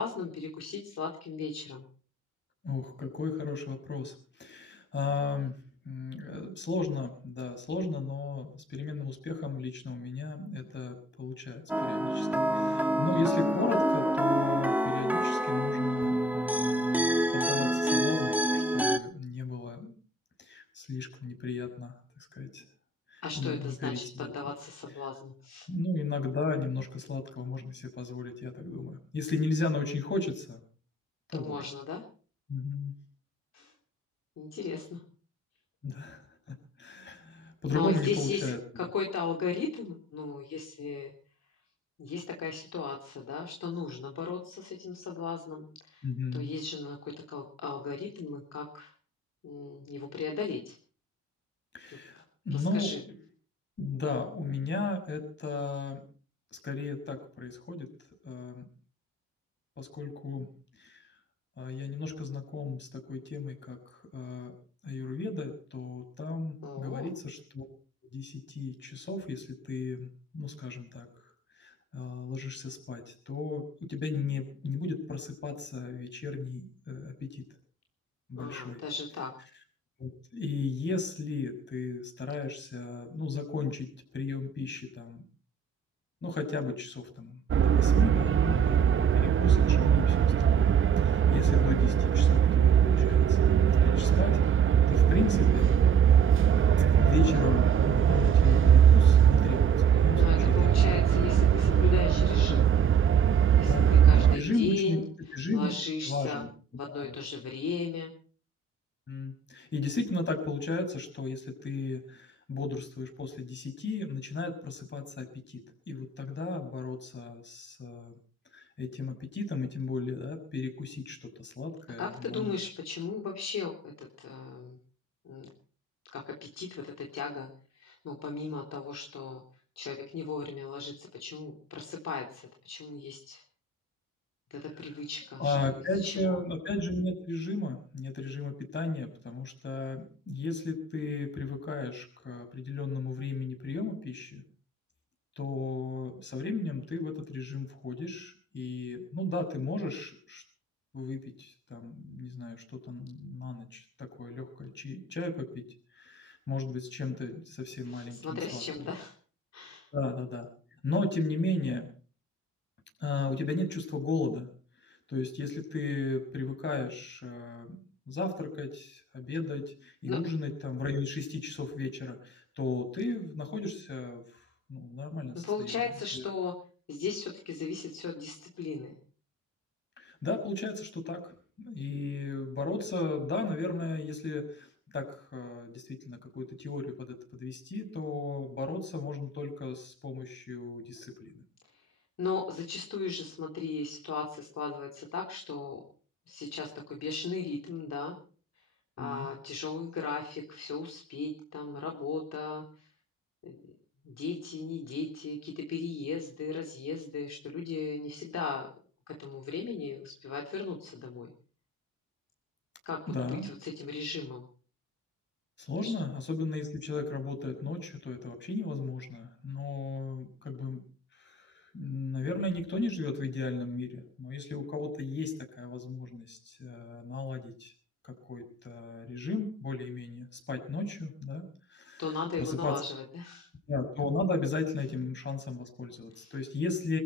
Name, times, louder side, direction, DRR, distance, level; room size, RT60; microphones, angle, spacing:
voice 1, 0.0-1.8 23.2-25.7 31.3-32.0 33.5-33.7 34.4-35.0 37.7-41.1 42.0-46.1 46.3-48.9 49.4-50.7 52.5-53.0 66.6-67.1 78.4-79.3 100.2-102.7 103.4-105.1 105.5-106.4 106.7-108.1 122.0-124.8 125.3-125.5 126.1-127.5 127.8-129.4 129.8-133.4 134.5-135.5 135.9-136.4 157.9-159.1 159.5-159.9 170.1-170.2 175.4-176.5 176.9-178.9 192.2-195.8 196.3-198.1 199.0-202.9 203.4-203.6 204.0-208.7 209.1-211.3 212.9-213.0 213.3-214.4 215.8-215.9 232.0-233.5 236.2-236.4, left 5 dB, 60° left, 1 dB, 3.5 m, -36 dB
voice 2, 2.6-5.6 5.8-16.9 17.3-19.9 20.4-21.9 22.3-22.6 23.1-24.3 25.7-30.6 31.3-31.6 32.5-32.9 35.8-36.2 36.5-38.6 46.0-46.5 51.7-52.9 53.8-56.0 56.5-57.9 58.2-58.7 59.8-60.5 60.8-61.0 61.6-64.5 64.8-67.6 68.1-70.1 70.3-71.1 71.6-77.4 78.3-78.8 80.0-85.2 86.2-94.4 94.9-95.7 97.0-100.7 103.6-105.0 105.3-105.7 106.0-106.5 106.9-107.1 109.1-115.6 115.9-118.1 118.5-122.7 135.4-144.4 145.4-150.4 150.9-155.6 156.0-158.6 159.9-160.5 160.8-161.9 163.0-164.5 164.9-174.2 174.7-175.8 176.1-176.2 180.0-184.7 184.9-191.3 199.0-199.3 213.1-213.5 215.6-220.8 221.2-227.7 228.0-231.4 231.7-232.0 232.4-232.8 233.7-237.0, left 3 dB, 35° left, 7 dB, 6.2 m, -35 dB
sound 1, 11.7-19.0, right 1 dB, 5° right, 1.5 m, -27 dB
sound 2, 87.5-104.4, right 8 dB, 40° right, 0.8 m, -22 dB
22.5 x 14.5 x 4.4 m, 0.40 s
cardioid pair, 90°, 30 cm